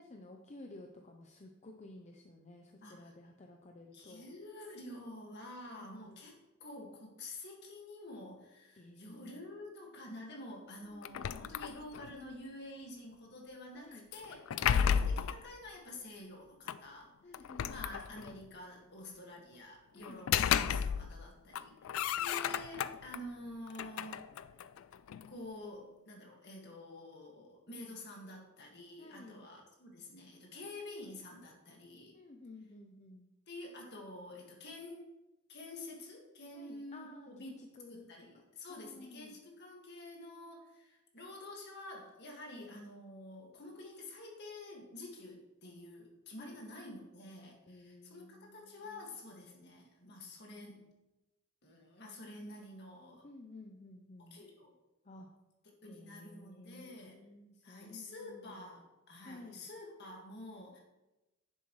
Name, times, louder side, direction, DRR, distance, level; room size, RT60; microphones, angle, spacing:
voice 1, 0.0-4.3 5.8-6.2 8.7-9.4 10.8-11.5 13.7-14.1 14.6-14.9 17.2-18.2 19.9-20.7 29.0-29.4 32.1-33.3 36.5-38.1 38.7-39.4 46.4-46.6 47.7-49.2 53.2-54.4 55.0-55.3 55.9-58.7 59.2-59.6, left 2 dB, 35° left, 3 dB, 0.6 m, -54 dB
voice 2, 2.8-3.1 3.9-14.4 14.6-24.3 25.3-32.2 33.5-35.1 35.5-37.5 37.9-50.9 51.6-53.2 54.3-54.7 55.8-57.2 57.6-60.8, left 1 dB, 55° left, 0 dB, 1.9 m, -49 dB
sound 1, 11.0-12.2 14.1-15.5 16.7-16.8 17.3-18.4 20.0-21.2 21.5-23.2 23.7-25.3, left 8 dB, 75° left, 0.3 m, -33 dB
9.9 x 7.3 x 3.1 m, 1.0 s
head